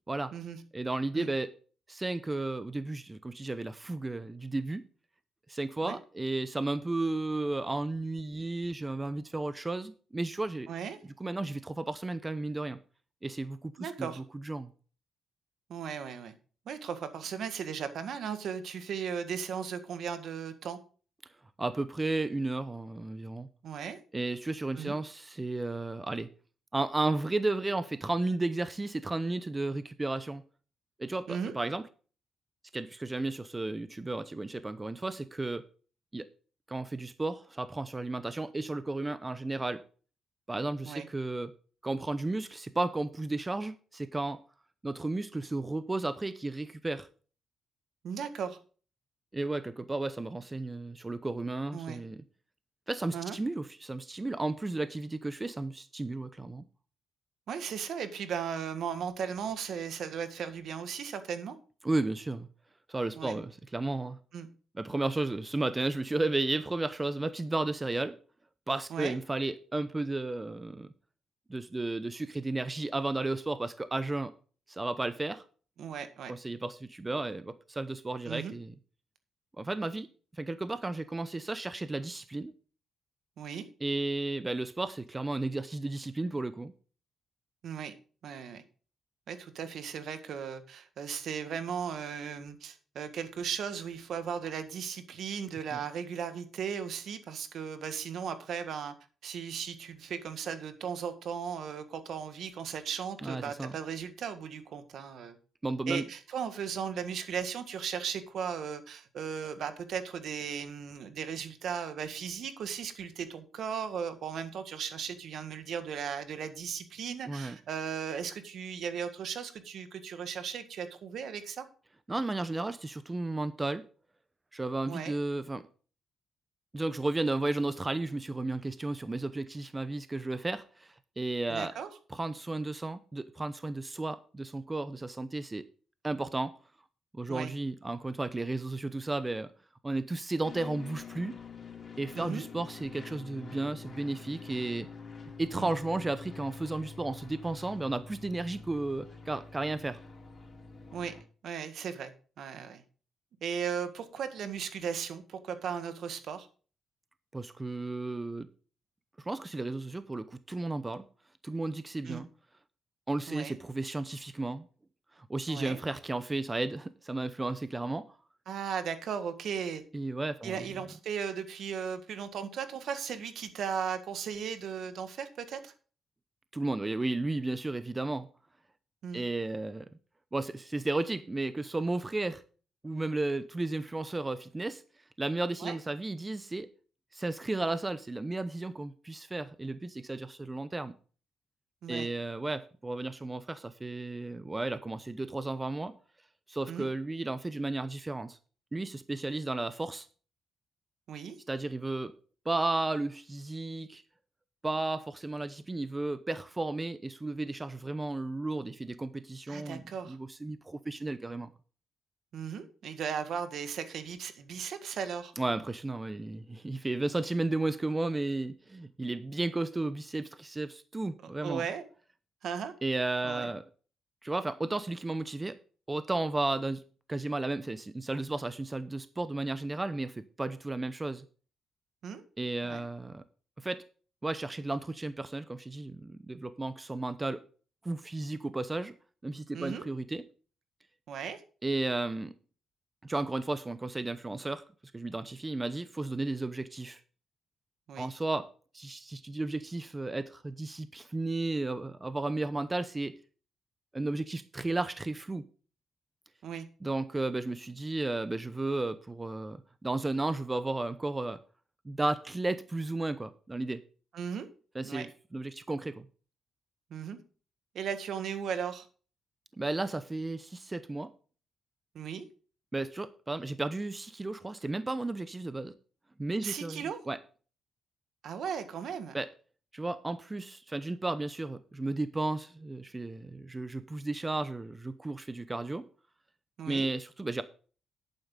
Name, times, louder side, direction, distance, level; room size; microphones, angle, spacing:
voice 1, 0.7-1.5 1.9-4.8 5.5-10.7 11.0-12.8 13.2-14.7 21.6-23.5 24.1-26.3 26.7-30.4 31.0-31.8 32.7-35.6 36.1-36.3 36.7-39.8 40.5-41.5 41.8-44.4 44.8-47.1 49.3-52.2 52.9-56.6 61.8-62.5 62.9-64.2 64.7-68.2 68.7-70.9 71.5-74.3 74.7-75.4 76.3-78.7 79.6-80.1 80.4-82.5 83.8-86.7 95.7-95.8 103.2-103.7 105.6-106.0 117.3-117.6 122.1-123.8 124.5-125.6 126.7-131.7 132.1-135.7 136.0-136.5 137.1-139.5 139.8-141.4 142.0-144.9 145.4-150.0 157.3-158.5 159.2-161.0 161.4-162.3 163.1-164.7 165.2-168.1 169.9-170.7 176.5-178.3 179.1-179.9 180.3-182.4 182.8-184.8 185.2-186.7 187.1-190.9 191.9-195.9 196.5-198.4 198.7-200.1 201.5-202.1 202.4-204.0 204.6-211.5 215.4-221.7 222.8-223.6 224.2-225.6 225.9-226.8 227.1-231.2 232.4-233.2 233.6-233.8 234.2-237.4 237.8-238.9 239.2-240.2 241.6-242.3 243.0-244.6 244.9-247.0 248.0-248.5 248.7-253.1 253.9-255.4 256.8-261.4 261.8-263.8 264.7-266.1 269.6-271.1 272.7-275.7 276.2-277.2 279.1-279.3 279.7-285.9 286.7-287.4, right 2 dB, 20° right, 0.8 m, -33 dB
voice 2, 10.7-11.0 13.8-14.2 15.7-16.3 16.6-20.8 23.6-24.0 24.7-25.0 31.3-31.5 40.8-41.1 48.0-48.6 51.7-52.0 53.1-53.4 57.5-61.6 63.2-63.4 64.3-64.5 68.9-69.2 75.8-76.3 78.2-78.5 83.4-83.7 87.6-87.9 88.2-88.6 89.3-98.9 99.2-105.4 105.9-121.7 124.9-125.2 131.5-131.9 137.3-137.5 142.1-142.4 145.6-145.7 150.9-151.1 151.4-152.8 153.4-156.5 162.0-162.3 163.3-163.6 165.5-165.8 168.5-169.8 170.4-175.7 179.0-179.2 185.6-185.8 191.8-192.1 196.7-196.9 201.1-201.4 209.5-210.2 212.3-215.3 221.2-221.8 222.4-222.7 223.2-223.5 232.0-232.2 232.6-232.8 239.5-239.9 241.1-241.4 247.9-248.1 256.4-256.7 264.1-264.5 264.8-265.1 266.9-267.2 267.7-268.9 271.9-272.3 276.4-277.0 278.2-279.2 286.6-286.9, right 7 dB, 70° right, 1.6 m, -37 dB
sound 1, 140.4-151.2, left 5 dB, 40° left, 3.2 m, -47 dB
11.0 x 9.0 x 3.8 m
cardioid pair, 75°, 0 cm